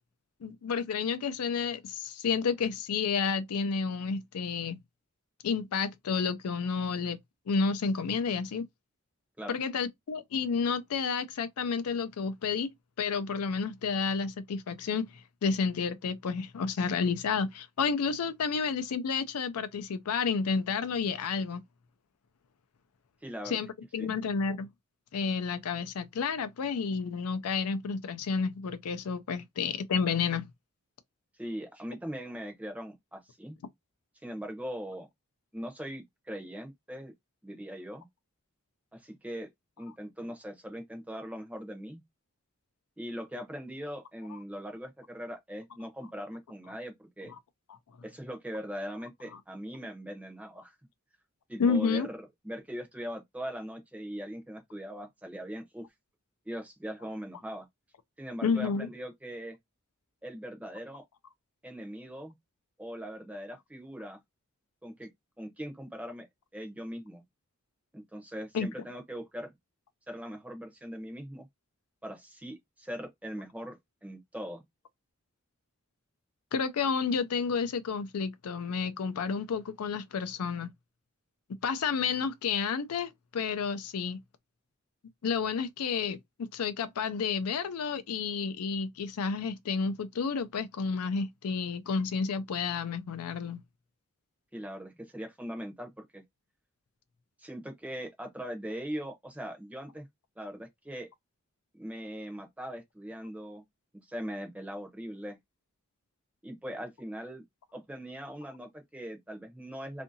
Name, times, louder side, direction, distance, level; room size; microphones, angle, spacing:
voice 1, 0.4-4.8 5.4-7.2 7.5-8.6 9.5-12.7 13.0-21.6 23.5-24.7 25.1-30.5 51.6-52.1 58.4-58.9 68.5-68.7 76.5-80.7 81.6-84.2 85.2-93.6, left 5 dB, 90° left, 0.4 m, -30 dB
voice 2, 23.2-23.6 24.0-24.1 31.4-33.6 34.2-35.1 35.5-37.1 37.4-38.1 38.9-39.5 39.8-42.0 43.0-47.3 48.0-50.8 51.5-52.2 52.4-55.8 56.5-57.7 58.2-59.6 60.2-61.0 61.6-62.3 62.8-64.2 64.8-65.1 65.4-66.3 66.5-67.2 67.9-69.5 70.1-71.5 72.0-73.8 74.0-74.6 94.5-96.2 97.4-100.1 100.4-101.1 101.8-103.6 104.0-105.4 106.4-107.4 107.7-110.0, equal, 5° right, 0.6 m, -40 dB
2.6 x 2.5 x 2.6 m
head